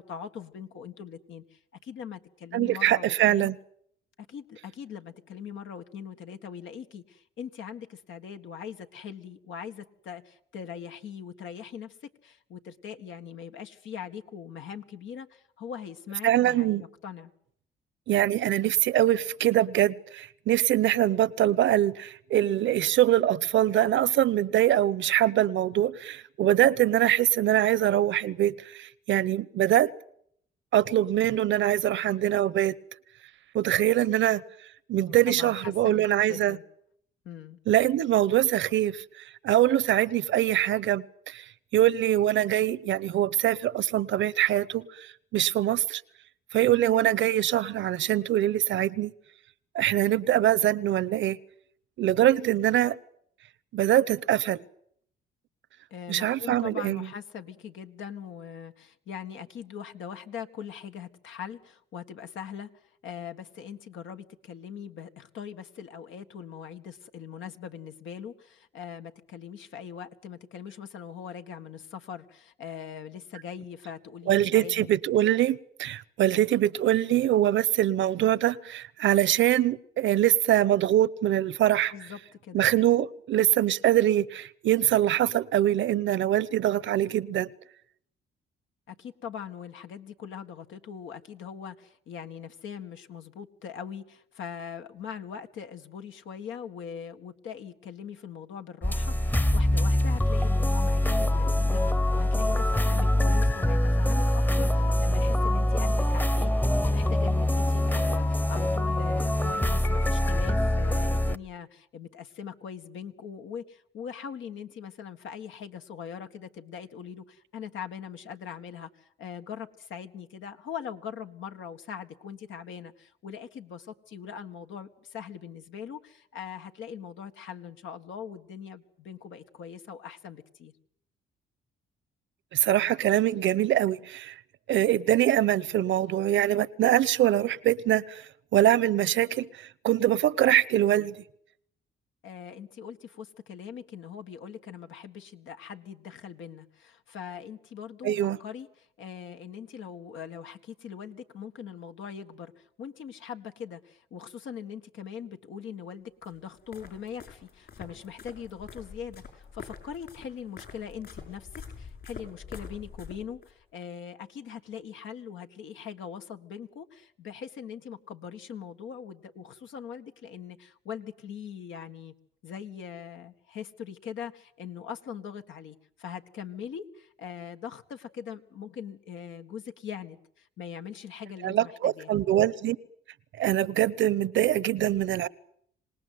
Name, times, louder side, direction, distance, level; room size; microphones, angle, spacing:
voice 1, 0.0-3.5 4.3-12.0 12.2-17.3 35.0-36.6 37.2-37.6 55.9-62.7 63.0-74.9 81.9-82.7 88.9-130.7 142.2-172.1 172.4-182.1, left 8 dB, 75° left, 1.8 m, -41 dB
voice 2, 2.5-3.6 16.2-16.8 18.1-29.9 30.7-32.7 33.5-34.4 34.9-36.6 37.7-39.0 39.4-41.4 41.7-46.0 46.5-49.1 49.7-51.4 52.0-53.0 53.7-54.6 56.1-57.1 74.3-81.9 82.5-87.5 132.5-134.3 134.7-141.2 148.0-148.4 181.4-182.8 183.4-185.3, right 12 dB, 70° right, 0.9 m, -23 dB
Outer Space, 98.8-111.4, left 1 dB, 10° left, 1.0 m, -24 dB
sound 1, 156.2-163.5, left 5 dB, 55° left, 7.0 m, -46 dB
26.0 x 19.0 x 9.4 m
cardioid pair, 90°, 20 cm